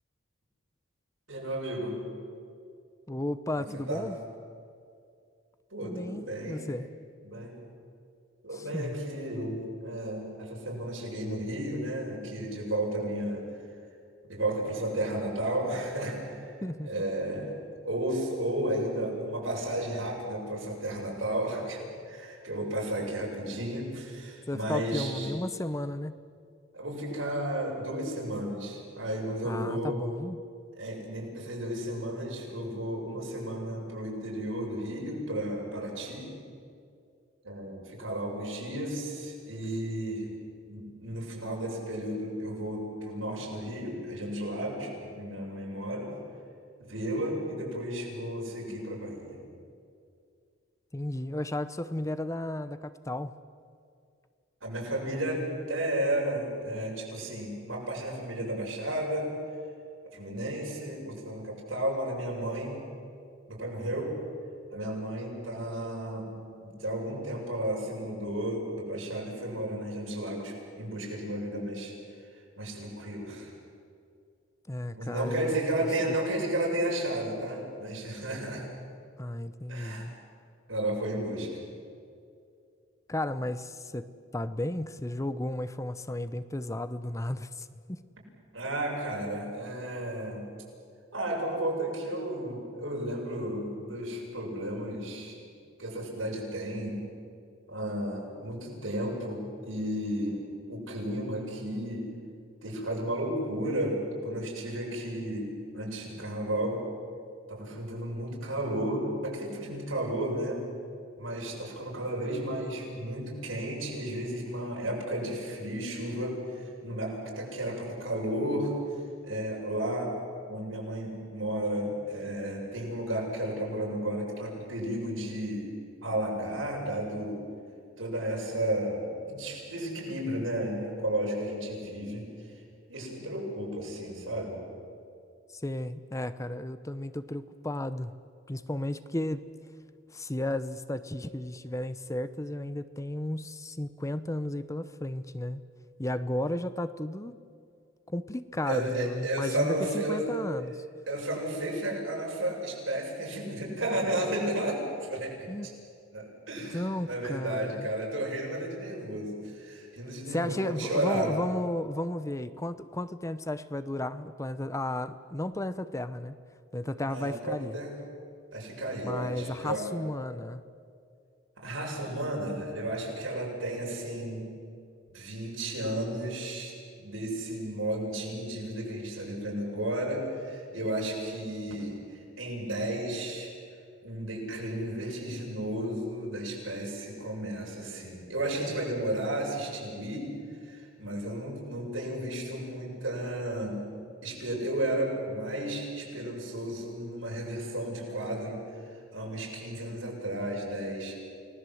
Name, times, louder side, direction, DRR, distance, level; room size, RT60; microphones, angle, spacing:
voice 1, 1.3-2.1 3.9-4.1 5.7-6.7 7.2-7.6 8.4-13.5 14.3-16.5 16.8-17.5 17.8-25.3 26.7-30.0 30.8-36.3 37.4-40.3 40.7-46.1 46.8-49.4 54.6-59.4 60.0-62.9 63.5-64.2 64.7-66.3 66.6-71.9 72.6-73.5 74.9-78.7 79.7-80.1 80.7-81.7 88.5-90.5 91.1-95.4 95.8-97.0 97.7-100.4 100.7-102.1 102.6-106.8 107.5-110.6 111.2-118.7 119.2-120.1 120.5-125.7 126.0-127.4 128.0-132.3 132.9-134.6 148.7-150.3 151.1-155.4 155.6-155.7 156.1-161.3 167.1-167.9 168.5-169.9 171.6-174.5 175.1-183.5 184.0-190.3 190.6-193.8 194.2-198.8 199.1-201.1, right 1 dB, 90° right, -2 dB, 7.6 m, -33 dB
voice 2, 3.1-4.2 5.8-6.9 8.5-9.0 16.6-16.9 24.5-26.2 29.4-30.4 50.9-53.4 74.7-75.5 75.8-75.9 79.2-80.1 83.1-88.0 135.5-138.1 138.5-139.5 140.1-145.6 146.0-147.3 148.1-150.8 155.5-155.7 156.7-157.9 160.3-166.4 166.7-167.8 169.0-170.6, left 1 dB, 15° left, 13 dB, 0.7 m, -34 dB
29.5 x 19.5 x 7.9 m, 2.3 s
head